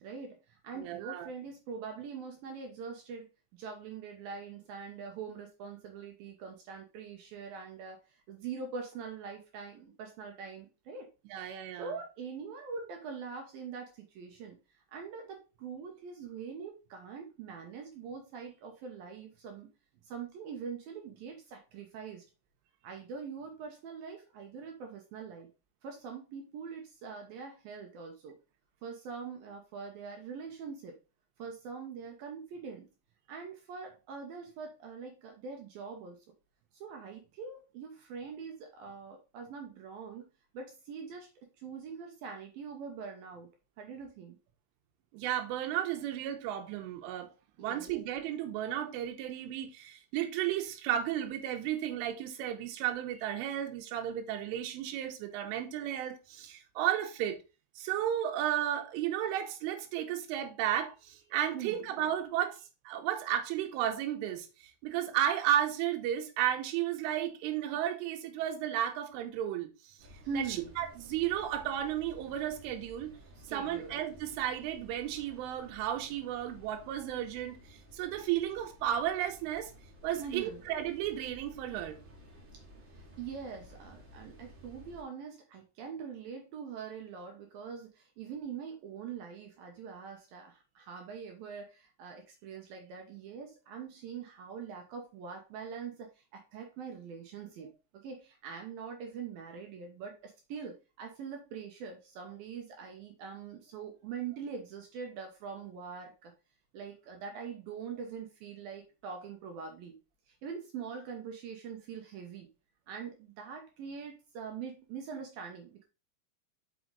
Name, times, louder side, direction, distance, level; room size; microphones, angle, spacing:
voice 1, 0.0-3.3 3.5-11.5 11.8-19.7 20.0-22.2 22.8-25.5 25.8-28.4 28.8-31.0 31.4-32.9 33.3-36.3 36.7-40.3 40.5-41.3 41.6-43.5 43.8-44.4 47.6-47.9 61.5-61.8 70.2-70.7 73.3-74.0 80.2-80.6 82.5-82.6 82.9-97.7 98.0-106.3 106.7-110.0 110.3-112.5 112.9-115.8, right 6 dB, 75° right, 2.2 m, -43 dB
voice 2, 0.7-1.3 11.3-11.9 45.1-47.3 47.6-57.4 57.8-64.5 64.8-69.7 70.3-70.4 70.8-73.1 73.5-77.6 77.9-79.7 80.0-82.0, right 11 dB, 90° right, 3.5 m, -33 dB
sound 1, 70.0-85.0, equal, 40° right, 1.9 m, -55 dB
6.1 x 5.8 x 4.0 m
omnidirectional pair, 5.5 m